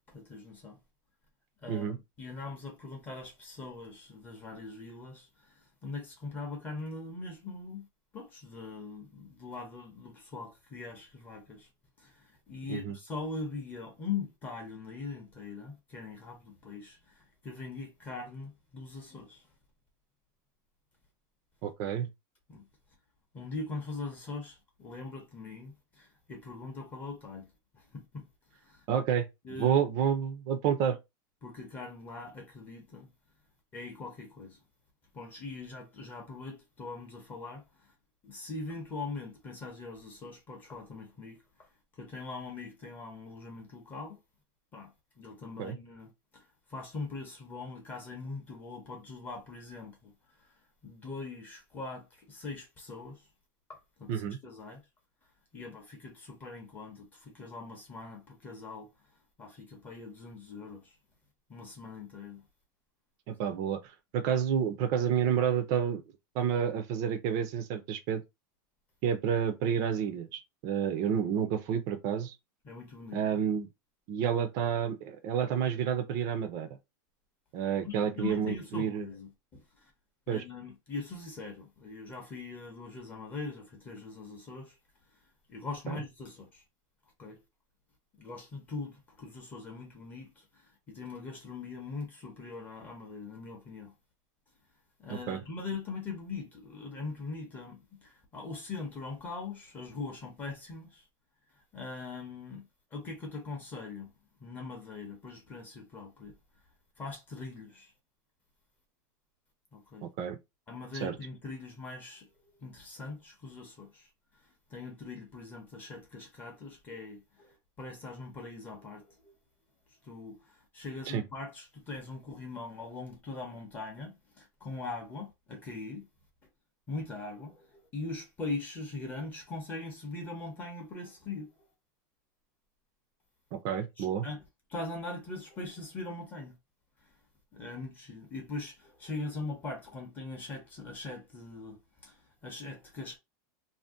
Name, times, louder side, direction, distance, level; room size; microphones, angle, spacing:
voice 1, 0.1-0.8 1.6-7.9 8.1-11.7 12.0-19.5 22.5-22.7 23.3-28.3 28.6-28.9 29.4-29.8 31.4-33.1 33.7-34.6 35.1-37.9 38.2-41.7 42.0-44.2 44.7-50.1 50.4-50.5 50.8-53.3 53.7-54.8 55.5-58.9 59.4-61.0 61.5-62.4 63.5-63.6 72.6-73.2 77.8-79.9 80.3-84.8 85.5-86.6 87.2-87.4 88.2-93.9 95.0-101.0 101.7-102.7 102.9-104.1 104.4-106.4 107.0-107.9 109.7-110.1 110.7-112.3 112.6-114.1 114.4-119.3 120.0-126.1 126.9-131.7 134.0-134.4 134.7-136.6 137.0-137.1 137.5-143.2, left 3 dB, 15° left, 0.6 m, -42 dB
voice 2, 21.6-22.1 28.9-29.3 29.6-31.0 45.6-45.8 54.1-54.4 63.3-66.0 66.3-68.2 69.0-72.4 73.1-73.7 74.1-76.7 77.5-79.1 80.3-80.4 85.9-86.0 95.1-95.4 110.0-110.4 111.0-111.2 121.1-121.2 133.6-134.3, right 8 dB, 35° right, 0.4 m, -30 dB
2.5 x 2.1 x 3.4 m
supercardioid pair, 175°, 11 cm